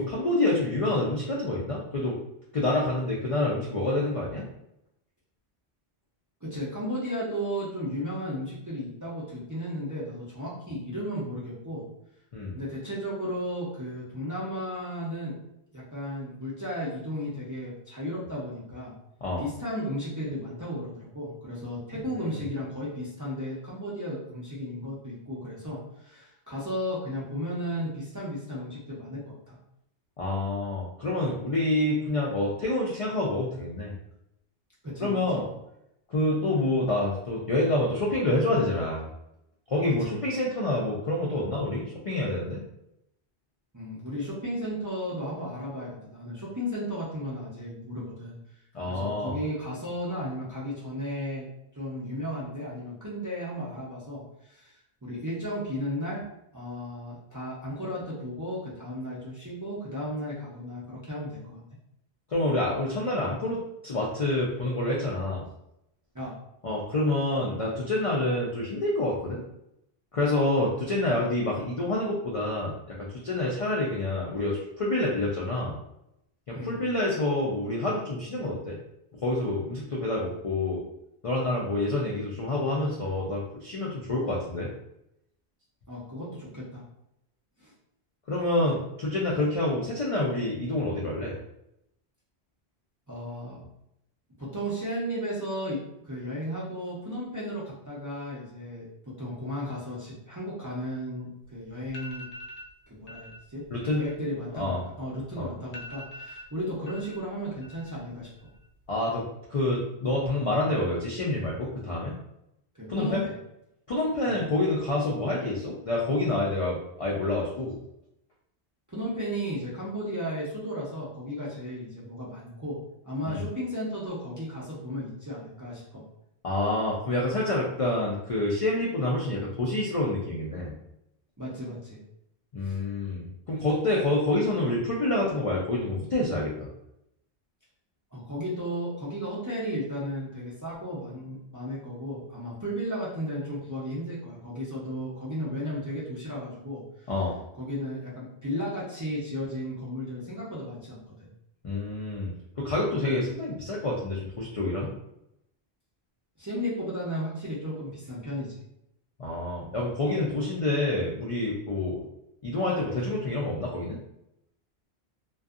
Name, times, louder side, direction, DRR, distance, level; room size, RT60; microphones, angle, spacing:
voice 1, 0.0-2.2 2.5-4.4 12.3-12.5 19.2-19.4 22.0-22.4 30.2-33.9 35.0-35.5 36.1-39.1 39.7-42.6 48.7-49.4 62.3-65.5 66.6-69.4 70.1-75.8 76.5-78.8 79.2-80.8 81.2-84.7 88.3-91.3 103.7-104.0 104.5-104.8 105.4-105.5 108.9-112.1 112.9-113.2 113.9-117.8 123.3-123.4 126.4-130.7 132.5-136.7 147.1-147.3 151.6-152.3 152.6-154.9 159.2-162.0 162.4-164.0, left 2 dB, 55° left, -4 dB, 0.4 m, -27 dB
voice 2, 6.4-11.8 12.5-15.3 15.7-18.9 19.4-29.6 34.8-35.1 40.0-40.1 43.7-48.4 48.9-51.5 51.7-54.7 55.0-56.2 56.5-61.6 66.1-66.3 76.5-76.8 85.9-86.8 87.6-87.7 93.1-93.6 94.4-95.8 96.0-98.9 99.2-102.3 102.9-103.6 104.0-108.5 112.7-113.3 114.3-114.4 118.9-122.8 123.0-126.0 131.4-132.0 132.6-132.8 138.1-147.1 147.5-151.3 156.4-158.6, equal, 25° right, -7 dB, 0.4 m, -34 dB
sound 1, 101.4-101.5 101.9-102.7 103.1-103.4 103.7-105.2 105.4-105.5 105.7-107.2 107.5-108.1 108.4-108.9, left 1 dB, 90° left, 0.9 m, -44 dB
2.6 x 2.3 x 2.4 m, 0.81 s
omnidirectional pair, 1.1 m